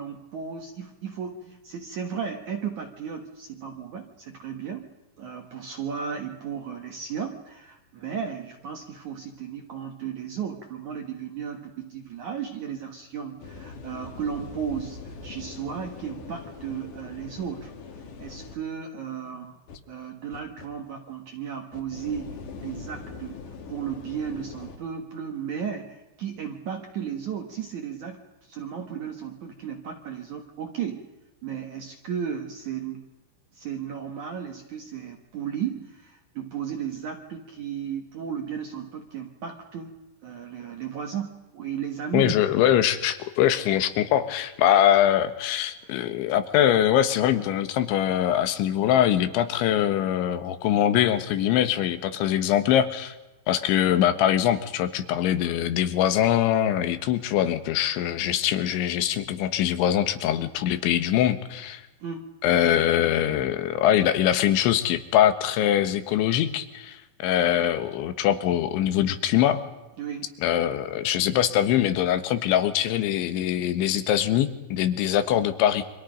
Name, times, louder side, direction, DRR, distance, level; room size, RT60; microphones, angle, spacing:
voice 1, 0.0-4.9 5.2-17.7 18.2-19.6 19.9-31.0 31.4-33.1 33.5-39.9 40.2-42.3 42.6-42.7 45.8-45.9 62.0-62.3 70.0-70.3, right 7 dB, 55° right, 4 dB, 2.3 m, -34 dB
sound 1, 13.4-18.6 19.7-19.8 20.3-20.7 21.7-24.8, left 5 dB, 55° left, 3.0 m, -42 dB
voice 2, 42.1-53.2 53.5-61.8 62.4-69.7 70.4-75.8, left 11 dB, 85° left, 11 dB, 3.8 m, -23 dB
29.0 x 25.5 x 5.3 m, 1.0 s
omnidirectional pair, 5.3 m